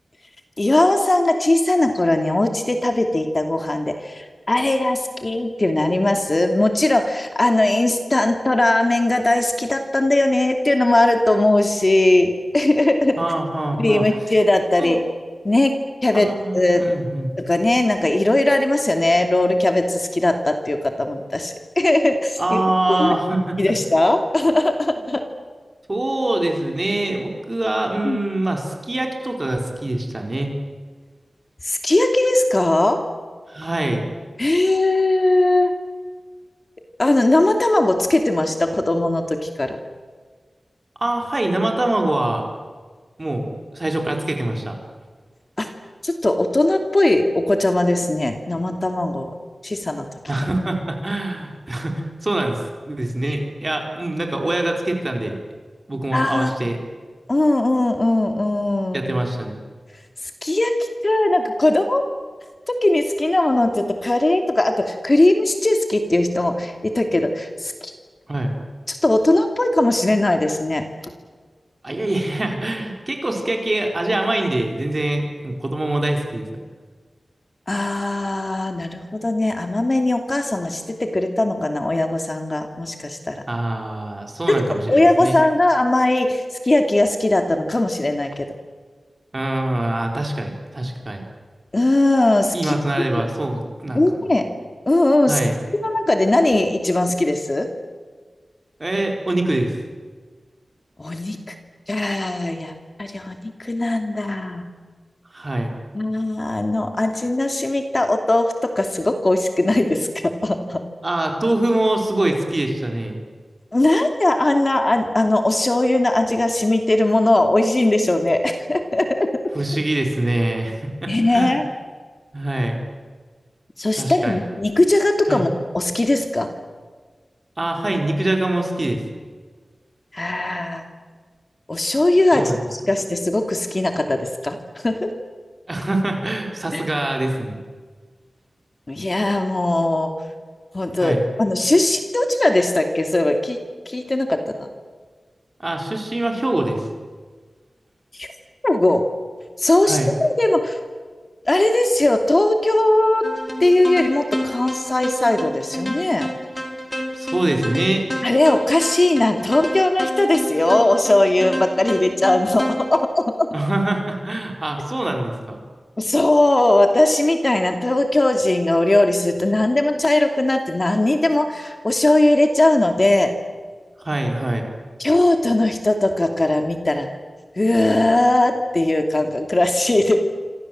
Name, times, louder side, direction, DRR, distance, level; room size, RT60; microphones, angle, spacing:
voice 1, 0.6-13.2 13.8-15.0 15.4-16.8 17.4-22.6 22.9-23.2 23.6-25.2 28.0-28.2 31.6-33.1 34.4-35.8 37.0-39.8 45.6-45.7 46.0-49.3 49.6-50.0 56.1-56.5 57.3-59.1 60.4-62.0 62.8-67.9 68.9-70.8 77.7-83.4 84.5-84.6 84.9-88.5 91.7-92.7 93.9-94.5 94.9-95.4 95.7-97.7 101.0-101.5 101.9-104.6 105.9-110.9 113.7-119.3 121.1-121.7 123.8-125.5 125.7-126.5 130.1-130.8 131.7-135.1 136.7-136.8 138.9-140.1 140.7-143.6 143.9-144.7 148.2-148.3 148.6-149.0 149.6-150.8 151.4-153.3 153.6-156.3 158.2-163.5 166.0-173.3 175.0-177.1 177.6-180.2, left 1 dB, 35° left, 5 dB, 2.8 m, -19 dB
voice 2, 13.2-14.0 14.8-15.0 16.2-17.3 22.4-23.7 25.9-30.5 33.5-34.0 41.0-42.4 43.2-44.8 50.3-55.4 55.9-56.8 58.9-59.6 68.3-68.5 71.8-76.5 83.5-85.3 89.3-91.2 92.5-94.4 95.3-95.6 98.8-99.7 105.3-105.7 111.0-113.2 119.5-121.6 122.3-122.8 124.0-124.4 125.3-125.4 127.6-129.0 132.3-132.6 135.7-137.6 141.0-141.2 145.6-146.9 149.8-150.1 157.2-158.0 163.5-165.6 174.0-174.7, right 1 dB, 35° right, 2 dB, 4.6 m, -24 dB
jumpy arp, 153.2-163.0, equal, 5° left, 4.3 m, -30 dB
28.0 x 26.0 x 7.8 m, 1.5 s
wide cardioid pair, 80°, 0 cm